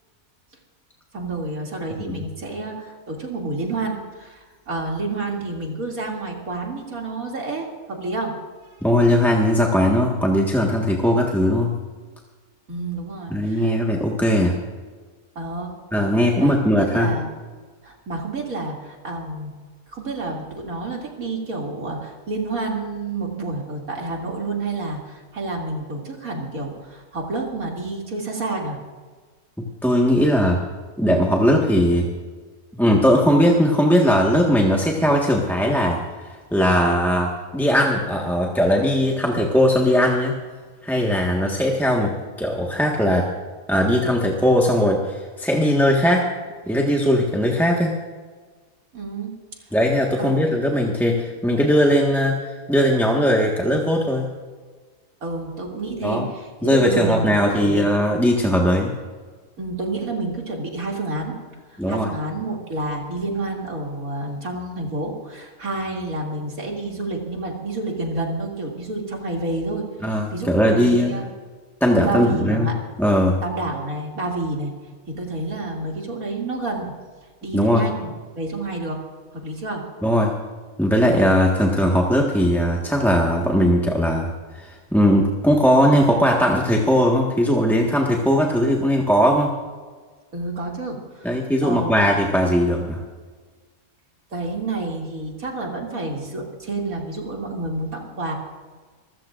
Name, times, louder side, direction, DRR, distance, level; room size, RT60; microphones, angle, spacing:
voice 1, 1.1-8.4 8.6-8.9 12.7-13.8 15.3-15.7 16.4-17.3 17.8-19.5 19.9-28.8 48.9-49.3 50.2-50.5 55.2-57.9 59.6-61.4 61.7-69.9 70.3-71.3 71.9-72.8 73.4-74.7 75.1-76.9 77.4-79.0 79.3-79.8 90.3-91.3 91.6-92.1 94.3-98.3, right 2 dB, 80° right, -1 dB, 3.1 m, -29 dB
voice 2, 8.8-11.8 13.3-14.6 15.9-17.1 29.6-30.6 31.0-32.1 32.8-40.4 40.8-43.3 43.7-46.3 46.7-48.0 49.7-54.3 56.0-56.2 56.6-58.9 61.8-62.1 70.0-71.1 71.8-72.7 73.0-73.4 77.5-77.9 80.0-80.3 80.8-89.5 91.2-93.0, equal, ahead, -2 dB, 1.4 m, -19 dB
26.5 x 15.5 x 2.5 m, 1.4 s
omnidirectional pair, 1.5 m